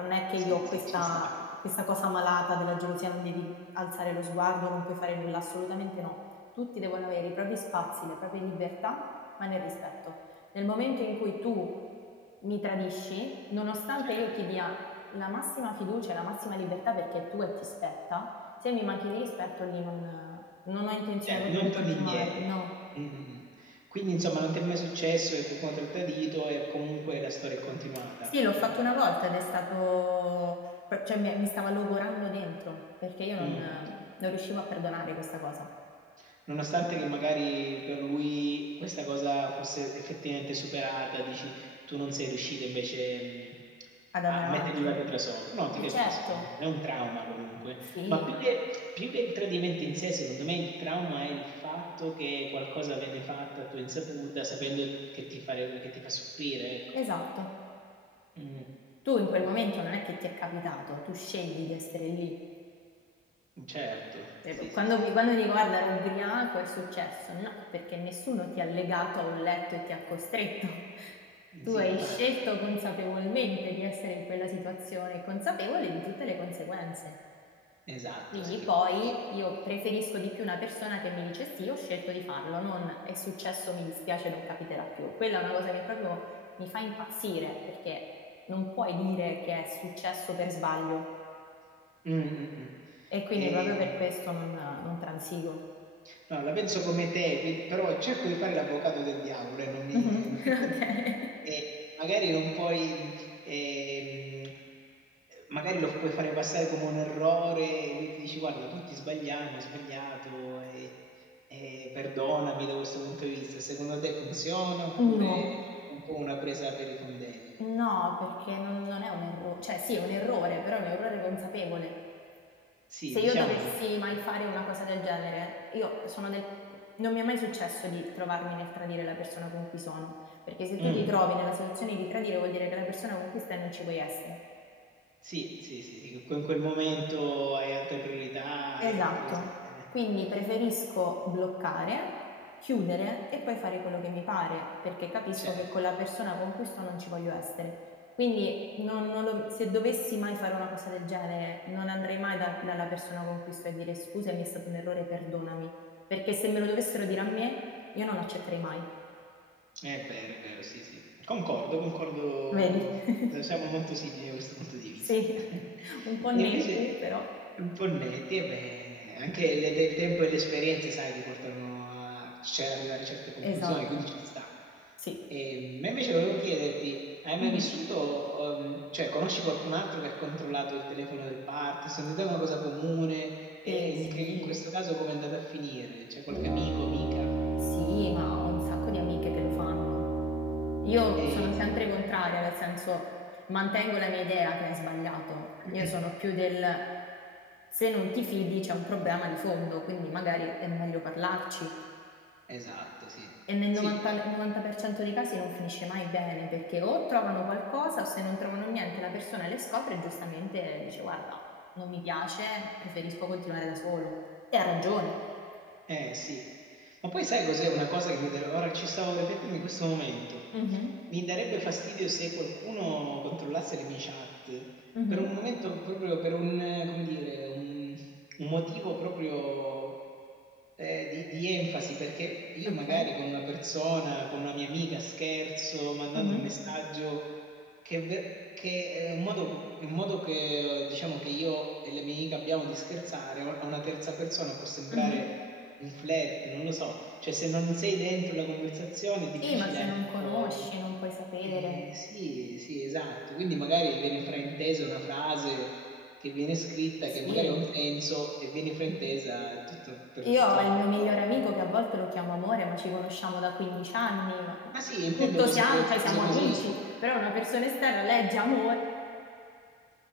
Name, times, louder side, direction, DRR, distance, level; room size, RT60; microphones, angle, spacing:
voice 1, 0.0-1.3 1.6-6.2 6.6-9.1 9.4-10.1 10.5-11.7 12.4-18.3 18.6-22.8 28.3-35.7 44.1-44.9 45.8-46.6 47.9-48.3 56.9-57.5 59.0-62.4 64.4-71.2 71.7-77.2 78.3-86.2 86.6-88.0 88.5-91.1 93.1-95.6 99.9-101.3 115.0-115.6 117.6-122.0 123.1-126.5 127.0-130.1 130.5-134.4 138.8-139.6 139.9-142.2 142.6-147.8 148.2-155.7 156.1-157.6 157.9-158.9 162.5-163.4 165.1-165.5 165.8-167.4 173.4-174.0 175.0-175.2 177.4-177.7 183.6-184.6 187.7-190.1 190.8-193.2 193.5-197.0 197.8-201.8 203.5-211.4 211.8-214.1 214.5-215.2 220.5-221.0 224.9-225.3 232.6-233.1 236.1-236.5 244.9-245.2 249.4-251.8 257.2-257.6 260.2-264.7 265.2-266.8 267.0-268.8, left 4 dB, 75° left, 2 dB, 1.2 m, -32 dB
voice 2, 21.3-22.3 22.9-28.3 33.4-33.6 36.2-43.5 44.3-56.8 58.4-58.7 63.6-64.3 64.6-64.8 71.5-72.2 77.9-78.5 78.8-79.1 92.0-93.9 96.0-100.4 101.4-101.6 102.0-104.5 105.3-110.9 111.5-115.6 115.9-117.6 122.9-123.7 124.1-124.2 130.8-131.1 135.2-139.4 139.6-139.8 145.3-145.6 159.8-162.9 163.3-165.1 165.5-166.8 167.6-174.0 174.3-174.5 175.3-177.0 177.2-183.3 183.6-187.3 191.2-191.5 195.6-195.9 202.5-203.3 203.7-204.1 215.9-216.4 216.8-220.4 221.1-224.6 225.1-228.1 228.4-230.0 230.8-237.2 237.8-245.3 245.8-249.9 250.2-250.7 251.4-255.7 256.2-260.3 260.5-260.7 260.9-261.2 264.7-266.6, right 2 dB, 40° right, -2 dB, 2.0 m, -33 dB
Brass instrument, 186.3-192.1, right 2 dB, 15° right, 1.6 m, -32 dB
18.0 x 12.0 x 2.6 m, 2.3 s
cardioid pair, 75°, 21 cm